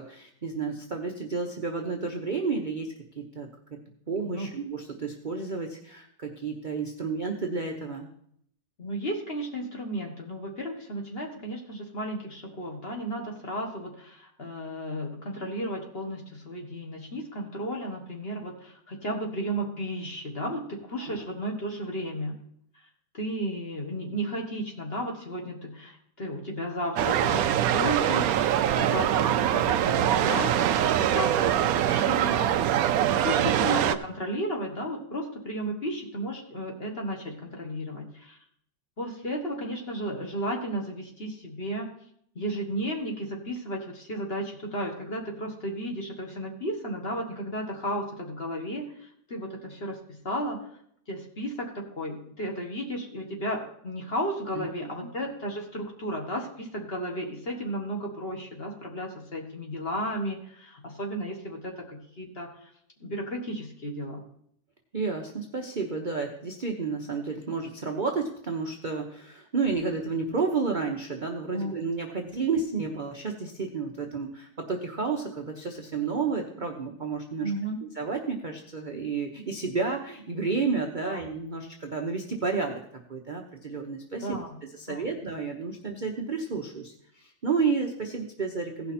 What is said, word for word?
Не знаю, заставлять всё делать себя в одно и то же время или есть какие-то какая-то помощь, Ну может что-то использовать, какие-то инструменты для этого? Ну, есть, конечно, инструменты. Ну, во-первых, всё начинается, конечно же, с маленьких шагов, да. Не надо сразу вот, э, контролировать полностью свой день. Начни с контроля, например, вот хотя бы приёма пищи, да. Вот ты кушаешь в одно и то же время. Ты не не хаотично, да, вот сегодня ты ты у тебя завтрак, потом обед, потом ужин, потом завтрак, обед, ужин. Вот если ты будешь это контролировать, да, вот просто приёмы пищи, ты можешь, э, это начать контролировать. После этого, конечно же, желательно завести себе ежедневник и записывать вот все задачи туда. И вот когда ты просто видишь, это всё написано, да, вот не когда это хаос этот в голове, ты вот это всё расписала, у тя список такой, ты это видишь, и у тебя не хаос в голове, а вот Мгм. эта же структура, да, список в голове. И с этим намного проще, да, справляться с этими делами, особенно если вот это какие-то бюрократические дела. Ясно, спасибо. Да, это действительно, на самом деле, может сработать, потому что, ну, я никогда этого не пробовала раньше, да, но вроде бы М. необходимости не было. Щас действительно вот в этом потоке хаоса, когда всё совсем новое, это правда мо поможет немножко Мгм. организовать, мне кажется, и и себя, и время, да, и Да. немножечко, да, навести порядок такой, да, определённый. Спасибо Да, тебе за да. совет. Да, я думаю, что обязательно прислушаюсь. Ну и спасибо тебе за рекомен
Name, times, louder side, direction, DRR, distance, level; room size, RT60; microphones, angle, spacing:
voice 1, 0.0-3.5 4.1-8.1 21.1-21.2 33.4-33.5 54.5-54.7 64.9-77.5 77.8-82.8 83.1-84.4 84.7-88.9, right 4 dB, 40° right, 1 dB, 0.7 m, -31 dB
voice 2, 8.8-22.3 22.7-22.9 23.1-38.4 39.0-41.9 42.3-50.6 51.1-62.7 63.0-64.2 71.5-71.7 77.4-77.8 81.0-81.2 84.2-84.6 84.9-85.1, equal, 35° left, 1 dB, 1.5 m, -34 dB
sound 1, 27.0-34.0, right 11 dB, 75° right, 0.8 m, -23 dB
16.5 x 5.6 x 4.3 m, 0.68 s
omnidirectional pair, 2.0 m